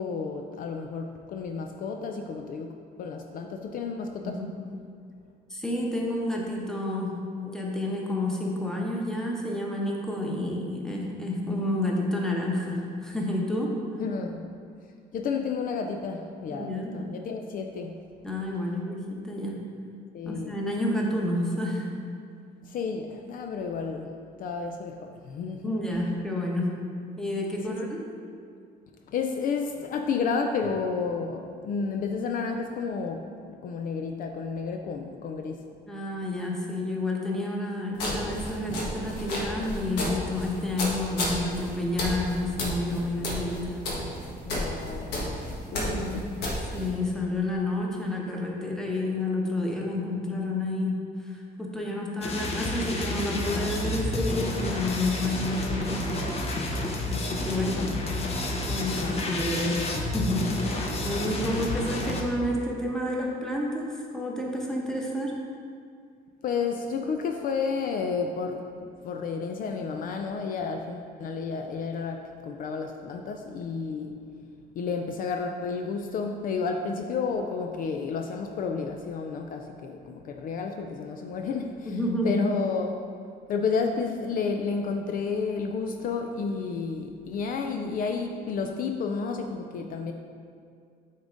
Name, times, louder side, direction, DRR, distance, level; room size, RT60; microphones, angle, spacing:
voice 1, 0.0-2.7 3.0-4.4 14.0-14.5 15.1-18.0 20.1-20.6 22.6-24.1 24.4-25.7 27.7-27.9 29.1-35.7 44.4-45.4 45.7-46.2 57.8-57.9 58.9-59.2 60.9-61.1 66.4-68.6 69.0-74.2 74.8-83.0 83.5-90.1, left 5 dB, 55° left, 4 dB, 0.4 m, -31 dB
voice 2, 5.5-13.7 16.5-16.9 18.2-19.5 20.2-21.8 25.6-26.7 27.2-28.0 35.9-43.8 45.7-46.2 46.6-50.9 51.2-56.1 57.1-57.9 58.6-59.7 60.1-65.3 81.9-82.4, left 1 dB, 5° left, -2 dB, 1.0 m, -30 dB
sound 1, 37.9-47.0, left 1 dB, 85° left, 1.4 m, -33 dB
sound 2, 52.2-62.2, left 1 dB, 40° left, 0.9 m, -30 dB
8.7 x 3.6 x 3.8 m, 2.3 s
cardioid pair, 110°, 17 cm